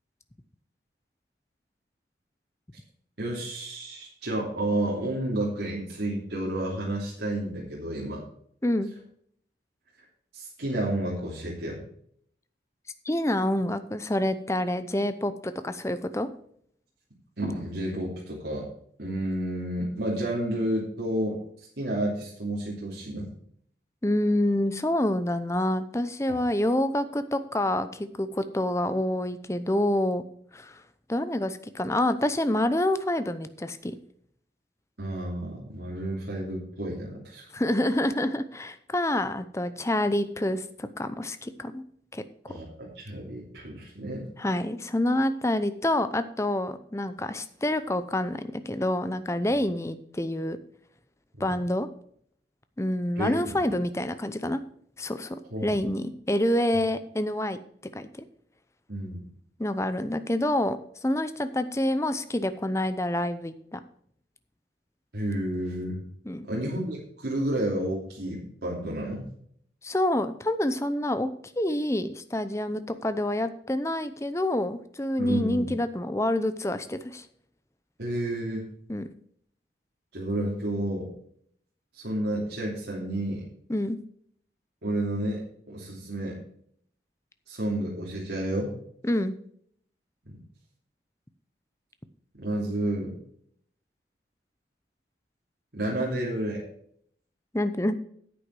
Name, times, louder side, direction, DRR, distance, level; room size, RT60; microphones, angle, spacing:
voice 1, 3.2-8.2 10.3-11.8 17.4-18.7 19.0-21.4 21.8-23.3 35.0-37.4 42.5-44.3 51.4-51.5 53.2-53.6 55.5-55.8 58.9-59.2 65.1-66.0 66.4-69.3 75.2-75.7 78.0-78.7 80.1-81.1 81.9-83.5 84.8-86.4 87.5-88.8 90.2-90.4 92.3-93.2 95.7-96.6, right 1 dB, 70° right, -4 dB, 3.0 m, -31 dB
voice 2, 13.0-16.3 24.0-30.2 30.5-30.8 31.1-34.0 37.5-41.8 42.1-42.5 44.4-50.6 51.4-51.9 52.8-54.6 55.0-55.4 55.6-57.6 57.9-58.2 59.6-63.8 66.3-66.5 69.8-71.3 71.6-77.3 78.9-79.0 83.7-84.0 89.0-89.3 97.5-97.9, left 1 dB, 15° left, 11 dB, 0.7 m, -27 dB
9.9 x 8.3 x 4.8 m, 0.64 s
head